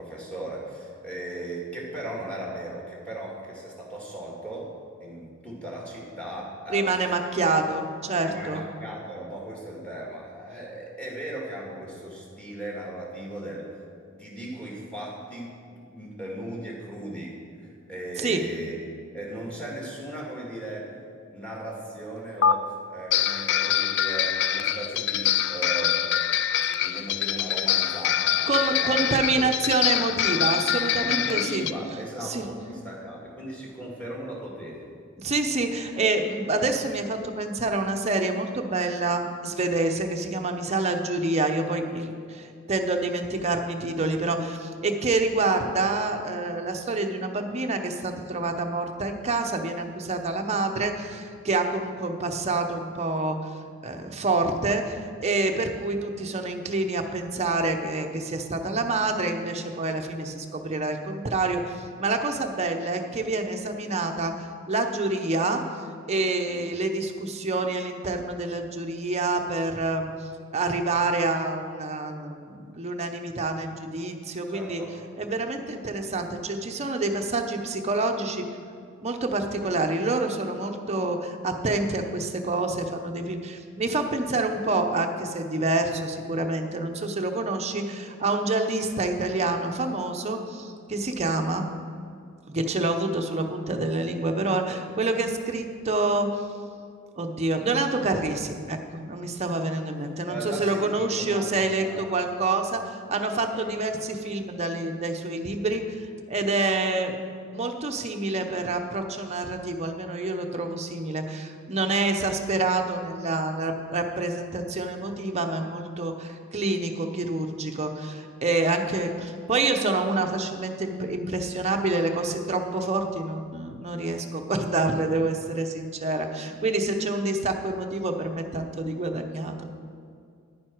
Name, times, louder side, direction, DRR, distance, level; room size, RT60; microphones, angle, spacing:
voice 1, 0.0-4.7 5.0-7.1 7.4-7.5 8.2-13.7 14.2-18.9 19.1-20.9 21.3-26.0 26.8-29.0 29.4-29.5 29.8-30.0 31.0-34.9 66.4-66.6 74.5-74.9 100.3-102.2 103.5-103.7 118.5-118.7 126.3-126.4, right 1 dB, 5° left, -3 dB, 2.1 m, -37 dB
voice 2, 6.7-8.6 18.2-18.4 28.5-31.7 32.2-32.5 35.2-53.4 53.8-65.6 66.1-70.1 70.5-74.8 75.2-78.4 79.0-91.7 92.5-96.3 97.2-107.2 107.5-129.7, right 2 dB, 30° right, 4 dB, 0.7 m, -27 dB
sound 1, 22.4-22.5 23.1-31.7, left 10 dB, 55° left, 0.3 m, -25 dB
10.5 x 9.5 x 4.5 m, 2.2 s
head